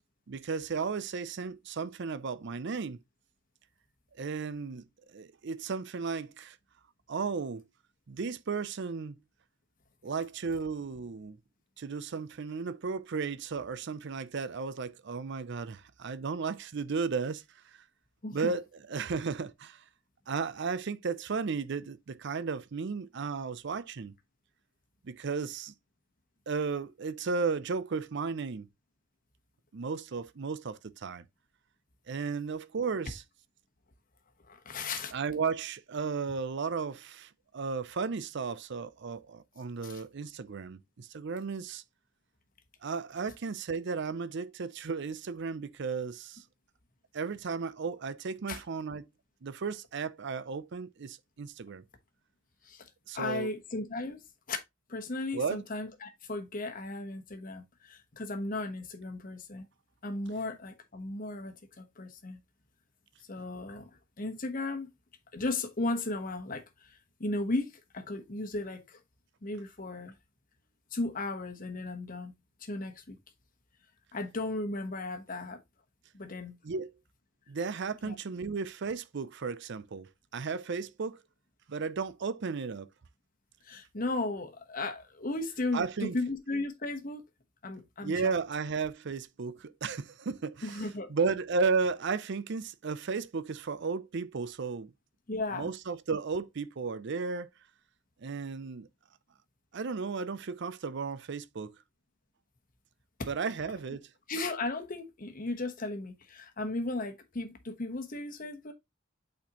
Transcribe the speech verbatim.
because he always says some, something about my name, and it's something like, "Oh, this person like to to do something inappropriate," so, or something like that. I was like, "Oh my god, I don't like to do this," but I, I think that's funny, the the kind of meme uh, I was watching, because uh, it's a joke with my name most of most of the time, and of course I watch a lot of uh, funny stuff so uh, on the Instagram. Instagram is, I, I can say that I'm addicted to Instagram, because every time I oh, I take my phone, I the first app I open is Instagram. So I sometimes, personally, what? sometimes I forget I have Instagram because I'm not an Instagram person. I'm more like I'm more of a TikTok person. So Instagram, just once in a while, like in a week, I could use it like maybe for two hours and then I'm done till next week. I don't remember I have that app, but then Yeah, that yeah, happened to me with Facebook, for example. I have Facebook, but I don't open it up. no. Uh, we still I do think, people still use Facebook? I'm I'm yeah, shocked. I have Facebook, but uh, I think it's, uh, Facebook is for old people, so Yeah, most of the old people are there, and I don't know. I don't feel comfortable on Facebook, but I have it. you know, I don't think you- you're just telling me. I'm even like, people. Do people still use Facebook?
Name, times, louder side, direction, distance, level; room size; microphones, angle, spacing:
voice 1, 0.3-3.0 4.2-4.9 5.1-6.6 7.1-7.7 8.1-9.2 10.0-11.4 11.8-17.4 18.3-18.6 18.9-19.8 20.3-24.1 25.0-25.7 26.5-28.7 29.7-31.2 32.1-33.2 35.1-41.8 42.8-46.4 47.1-49.1 49.4-51.8 53.1-53.5 55.3-55.6 76.6-76.9 77.5-81.2 81.7-82.9 85.7-86.2 88.0-94.9 95.5-97.5 98.2-98.9 99.7-101.7 103.3-104.1, right 5 dB, 55° right, 0.5 m, -34 dB
voice 2, 34.5-35.1 39.8-40.0 48.5-48.6 52.6-52.9 53.1-54.2 54.5-54.6 54.9-59.6 60.0-62.4 63.3-63.9 64.2-64.9 65.3-69.0 69.4-70.1 70.9-72.3 72.6-73.2 74.1-75.6 76.1-76.6 78.0-78.1 83.6-87.2 87.6-88.4 90.6-91.1 95.3-95.7 103.2-103.3 104.3-108.7, left 2 dB, 40° left, 1.0 m, -35 dB
8.4 x 4.3 x 2.9 m
head